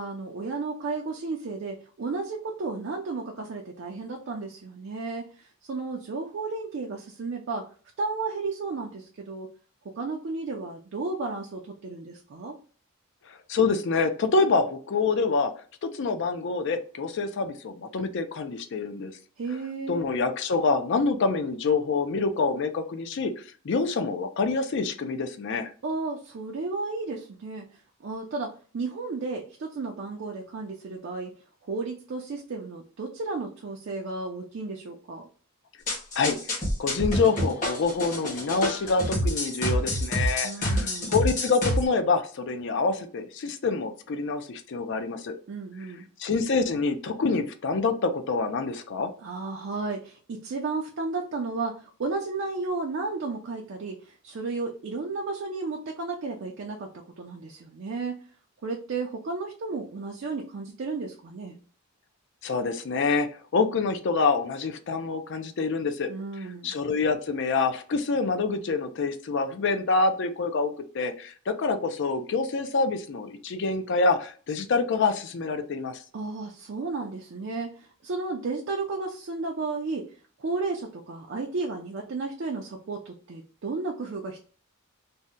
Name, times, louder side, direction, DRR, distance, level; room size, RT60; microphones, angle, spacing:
voice 1, 0.0-7.6 8.0-9.5 10.0-12.5 19.4-20.0 25.8-27.6 28.0-31.3 31.6-35.3 40.4-41.1 45.5-46.1 49.2-58.2 58.6-61.6 66.1-66.7 76.1-80.1 80.4-84.4, right 3 dB, 55° right, 0 dB, 0.4 m, -33 dB
voice 2, 13.3-15.5 15.8-19.1 19.9-23.3 23.6-25.7 36.2-45.4 46.2-49.1 62.4-66.1 66.6-76.0, left 4 dB, 55° left, 8 dB, 0.4 m, -26 dB
sound 1, 35.9-41.8, left 1 dB, 35° left, 1.2 m, -27 dB
2.7 x 2.1 x 3.5 m, 0.41 s
head